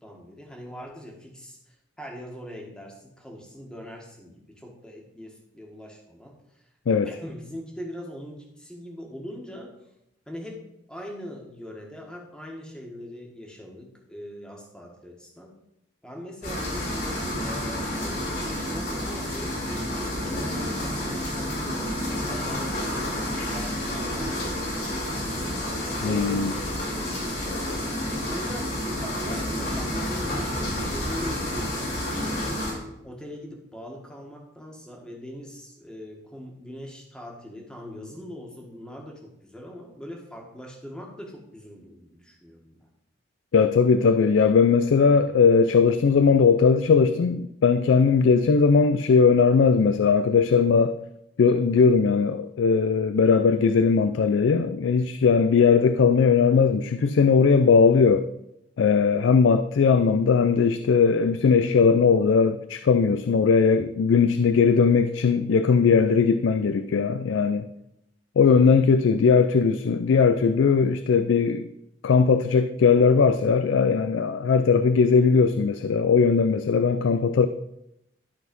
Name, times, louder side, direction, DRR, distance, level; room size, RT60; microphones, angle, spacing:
voice 1, 0.0-6.7 7.0-9.7 10.3-15.5 16.0-25.4 25.9-28.0 28.3-30.2 30.9-31.7 32.1-42.9, equal, 5° left, 0 dB, 1.5 m, -41 dB
sound 1, 16.4-32.7, left 1 dB, 65° left, 3.6 m, -30 dB
voice 2, 26.0-26.5 43.5-50.9 51.4-58.3 58.8-67.7 68.4-71.7 72.0-77.5, left 5 dB, 90° left, 10 dB, 0.4 m, -19 dB
12.0 x 4.1 x 5.3 m, 0.83 s
head